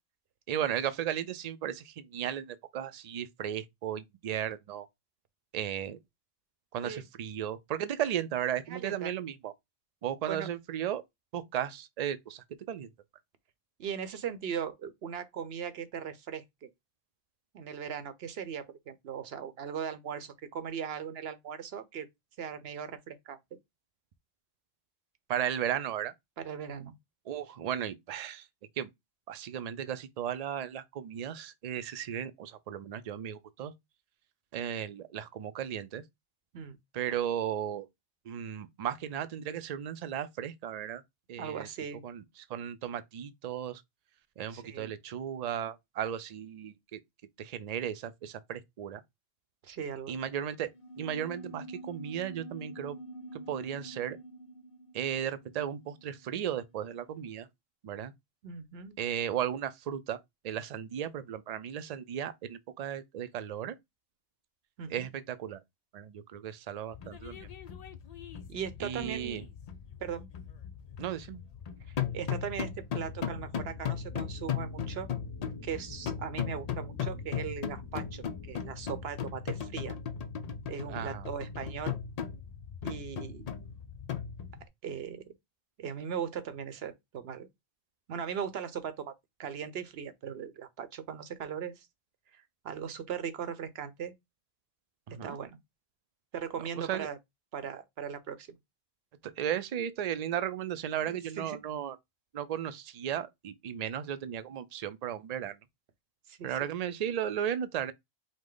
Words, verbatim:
Y bueno, el café caliente sí me parece genial en épocas así, fresco, invierno, eh, cuando hace Mm, frío. ¿Por qué te calienta, verdad? Es ¿Te como que también calienta? lo mismo. Vos cuando Bueno, hace frío buscas eh, cosas que te calientan, ¿verdad? y en ese sentido, una comida que te refresque en el verano, ¿qué sería, por ejemplo? O sea, algo de almuerzo, ¿qué comerías algo en el almuerzo que sea medio refrescante Para el verano, ¿verdad? para el verano? Uf, bueno, y es que básicamente casi todas la- las comidas eh, se sirven, o sea, por lo menos yo en mis gustos, eh, la- las como calientes, Mm, pero mm, más que nada tendría que ser una ensalada fresca, ¿verdad? algo Eh, tipo así, con, con tomatitos, eh, un poquito de sí, lechuga, algo así que, que te genere esa, esa frescura. sí, algo Y así. mayormente, y mayormente más que comida, yo también creo que podrían ser eh, de repente algún postre frío después de la comida, ¿verdad? Ujú. Eh, o alguna fruta. Eh, la sandía, por ejemplo, para mí la sandía en época de, de calor es Ujú. espectacular. Bueno, yo creo que salva bastante también. Y está Y... también, perdón, No, decime. está también este plato que a lo mejor acá no se consume mucho, que es, a mí me gusta mucho, que es el gazpacho, que es la sopa de tomate fría. Es un Ah, plato español y eh, eh, a mí me gusta también ese tomar. Bueno, a mí me gusta la sopa de tomate, caliente y fría, pero el gazpacho cuando hace calor es algo súper rico, refrescante, está ajá. bueno. Te O recomiendo sea, que para, para, para la próxima. esto- eh, sí, está bien, linda recomendación. La verdad que yo no, Sí, no, no conocía y, y menos lo tenía como opción para un verano. sí, Pero ahora sí. que me decís, lo, lo voy a anotar.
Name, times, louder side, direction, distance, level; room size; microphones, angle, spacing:
voice 1, 0.5-4.9 5.5-6.0 6.7-9.5 10.0-11.0 11.3-12.9 25.3-26.1 27.3-28.4 28.8-28.9 29.3-33.7 34.5-36.0 36.9-37.9 38.3-41.0 41.3-41.7 42.0-42.2 42.5-43.8 44.4-47.0 47.4-49.0 50.1-50.7 51.0-53.0 53.5-54.2 54.9-57.5 57.8-58.1 59.0-60.2 60.4-63.8 64.9-65.6 65.9-67.5 68.8-69.4 71.0-71.4 80.9-81.2 95.1-95.4 96.8-97.1 99.2-102.0 102.3-105.6 106.4-107.9, right 10 dB, 50° right, 0.5 m, -35 dB
voice 2, 8.7-9.1 10.3-10.5 13.8-16.7 17.5-22.1 22.4-23.4 26.4-26.9 36.5-36.8 41.4-42.0 44.5-44.9 49.6-50.2 58.4-59.0 64.8-65.1 68.5-69.5 70.0-70.3 72.1-75.1 75.6-80.0 80.7-82.0 82.8-83.5 84.8-85.2 85.8-87.5 88.1-89.1 89.4-91.9 92.3-94.1 95.2-95.6 96.3-97.2 97.5-98.5 101.0-101.6 106.3-106.7, right 7 dB, 75° right, 1.0 m, -39 dB
sound 1, 50.7-56.7, right 1 dB, 35° left, 1.6 m, -46 dB
sound 2, 66.9-84.7, left 8 dB, 50° left, 0.5 m, -38 dB
sound 3, 71.0-79.7, left 2 dB, 15° left, 1.7 m, -55 dB
5.1 x 2.1 x 3.8 m
omnidirectional pair, 1.1 m